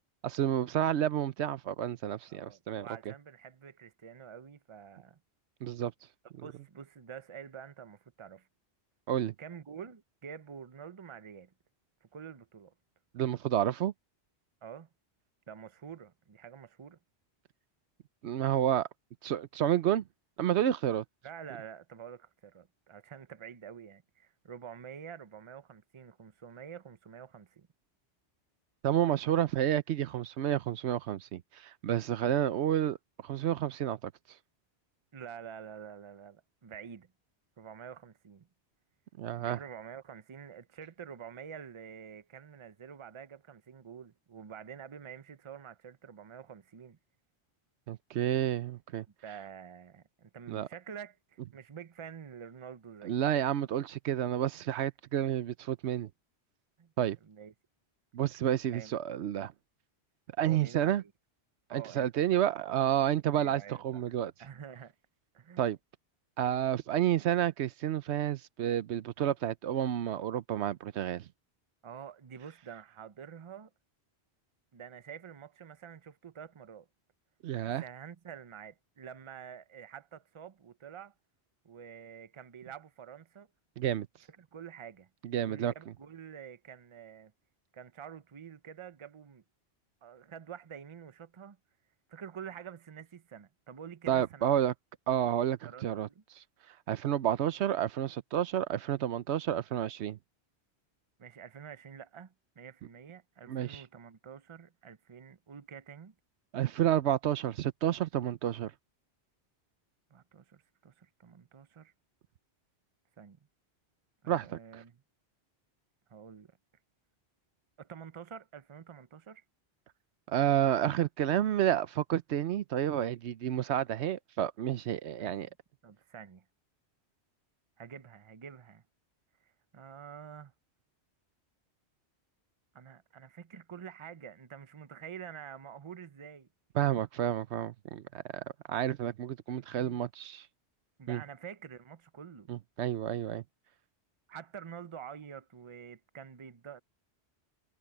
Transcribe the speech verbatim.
اصل بصراحة اللعبة ممتعة فبنسى نفسي يعني، بس اه تمام اوكي. وعشان بنحب كريستيانو قوي ف بالظبط. طب بص بص ده سؤال بقى انت المفروض تعرفه. قولي. كام جول جابه رونالدو مع الريال في كل البطولات؟ ده المفروض اعرفه. اه ده مشهورة، دي حاجة مشهورة. ما هو تس- تسعمية جون. اما تقولي اختيارات. لا لا لا، طب هقولك اختيارات عشان انت بعيد قوي يعني. ربعمية، ربعمية وخمسين، خمسمية، خمسمية وخمسين. طالما مشهورة فهي اكيد يا خمسمية خمسمية وخمسين. بس خلينا نقول خمسمية وخمسين اعتقد. لا لا لا لا لا لا لا. بعيدة. ربعمية وخمسين. جاب اه. ربعمية وخمسين التيشيرت الربعمية اللي كان منزله بعدها جاب خمسين جول، وبعدين قبل ما يمشي اتصور مع التيشيرت ربعمية وخمسين. اوكي اوكي. انت انت م- لا شكلك مش بيج فان لرونالدو زي. لا يا عم ما تقولش كده، انا بس في حاجات كده بتفوت مني. طيب ماشي. بص بقى يا سيدي فاهم. السؤال ده. في هو انهي بيلعب سنة؟ ايه؟ انت اه انت سألتني بقى، سألتني. اه انت بقى اللي ايوه عايز ايوه تخم صح. دلوقتي. طيب. آه في انهي سنة كريستيانو فاز ب- بالبطولة بتاعت أمم أوروبا مع البرتغال؟ اه دي بص ده انا حاضرها. ده انا شايف الماتش مثلا شفته ثلاث مرات. بس ياه. هنسى الميعاد لما حتى اتصاب وطلع، وكان بيلعبوا فرنسا. جامد. فاكر كل حاجة. جامد وجاب لك. جول كان كان شعره طويل كده جابوا. خد واحدة يمين وشاطها. فاكر كل حاجة بس ناسي السنة. طب قولي كده طيب سنة هقول لك. اه هقول لك اختيارات اختيارات. قولي. ألفين وأربعتاشر ألفين وستاشر ألفين وتمنتاشر ألفين وعشرين. ماشي ألفين وعشرين لأ مية في المية. ماشي. ألفين وتمنتاشر ألفين قول كده تاني. ألفين وأربعتاشر ستاشر تمنتاشر. أربعتاشر ستاشر تمنتاشر. ثانية. براحتك. أه هقول لك تمنتاشر ألفين وتمنتاشر. آه آخر كلام، لا فكر تاني. طيب دي دي مساعدة اهي فمش هي- يعني. طب ثانية. هجيبها هجيبها. آه انا انا فاكر كل حاجة، انت مش متخيل انا مقهور ازاي. فاهمك فاهمك فاهمك. آه، عارف انك ممكن تكون متخيل الماتش. ده مم. انا فاكر الماتش كله. مم. ايوه ايوه ايوه. حتى رونالدو عيط وكان بيتض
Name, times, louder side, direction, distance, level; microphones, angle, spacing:
voice 1, 0.2-2.9 5.6-5.9 9.1-9.3 13.1-13.9 18.2-18.9 19.2-20.0 20.4-21.0 28.8-33.0 33.2-34.1 39.2-39.6 47.9-49.0 50.5-50.7 53.0-56.1 57.0-57.2 58.1-59.5 60.4-61.0 61.7-64.3 65.6-65.8 66.4-71.2 77.4-77.8 83.8-84.1 85.2-85.7 94.1-94.7 95.1-96.1 96.4-96.5 96.9-100.2 103.5-103.8 106.5-108.7 114.3-114.8 120.3-125.5 136.8-138.0 138.3-140.5 141.1-141.2 142.5-143.4, right 11 dB, 85° right, 0.9 m, -30 dB
voice 2, 2.3-5.2 6.4-8.5 9.4-11.5 12.0-12.7 14.6-14.9 15.5-17.0 21.2-27.7 35.1-37.1 37.6-38.5 39.4-47.0 49.2-53.2 55.2-55.4 56.8-56.9 57.2-57.5 58.7-58.9 60.4-61.1 61.7-62.4 63.3-64.9 65.3-65.6 71.8-73.7 74.7-76.9 77.6-81.1 81.6-83.5 84.3-85.1 85.4-87.3 87.7-89.4 90.0-91.6 92.1-94.6 95.6-96.2 101.2-106.1 110.1-111.9 113.2-113.4 114.2-115.0 116.1-116.5 117.8-119.4 125.2-125.5 125.8-126.4 127.8-128.8 129.4-130.5 132.7-136.5 139.5-140.0 141.0-142.5 144.3-146.8, right 8 dB, 35° right, 0.6 m, -48 dB
omnidirectional pair, 1.1 m